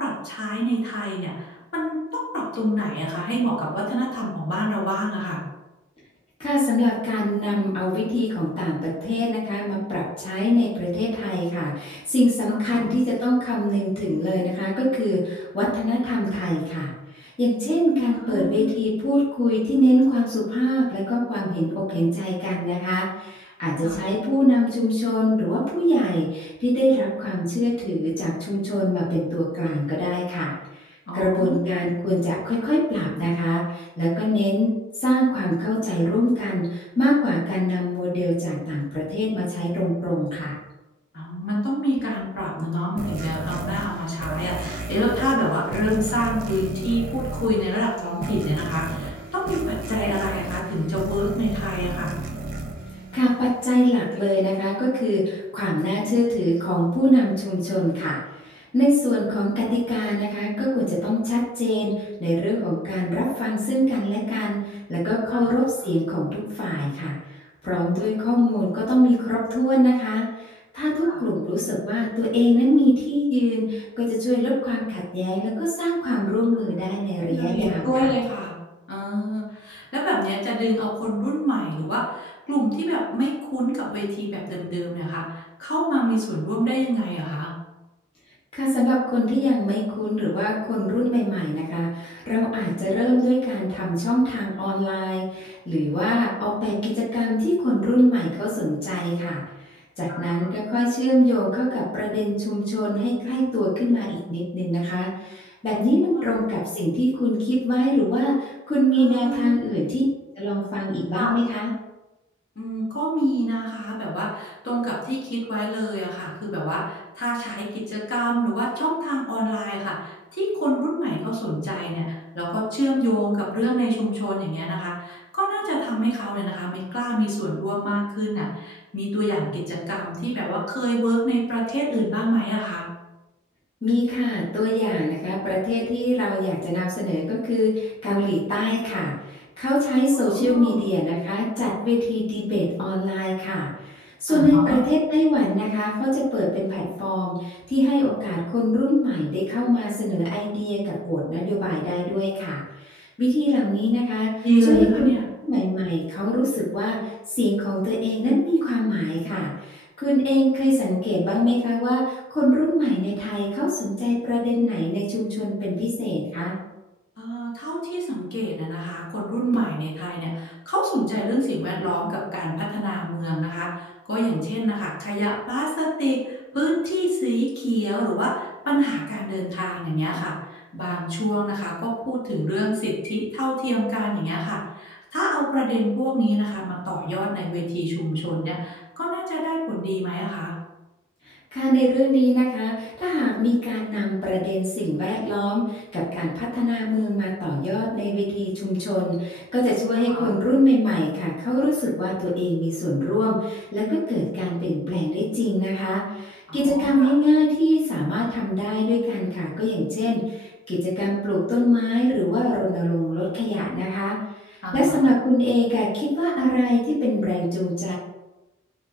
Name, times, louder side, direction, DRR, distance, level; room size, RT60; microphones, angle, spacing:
voice 1, 0.0-5.4 12.7-12.9 18.1-18.9 23.8-24.0 31.1-31.6 41.1-52.1 65.3-65.5 71.0-71.2 76.6-76.9 77.2-78.5 78.9-87.5 100.1-100.5 106.1-106.4 109.0-109.6 111.1-111.3 112.6-132.9 140.4-140.8 144.3-144.8 154.4-155.2 167.2-190.5 200.1-200.3 206.5-207.1 214.6-215.0, equal, 60° left, -5 dB, 0.9 m, -26 dB
voice 2, 6.4-30.5 31.1-34.7 35.0-40.6 53.1-67.2 67.6-78.1 88.5-99.4 100.0-110.0 110.4-111.7 133.8-155.1 155.4-166.6 191.5-214.2 214.5-217.9, left 1 dB, 30° left, -8 dB, 0.7 m, -23 dB
sound 1, 43.0-53.8, right 2 dB, 50° right, 0.3 m, -33 dB
3.0 x 2.6 x 2.3 m, 1.0 s
head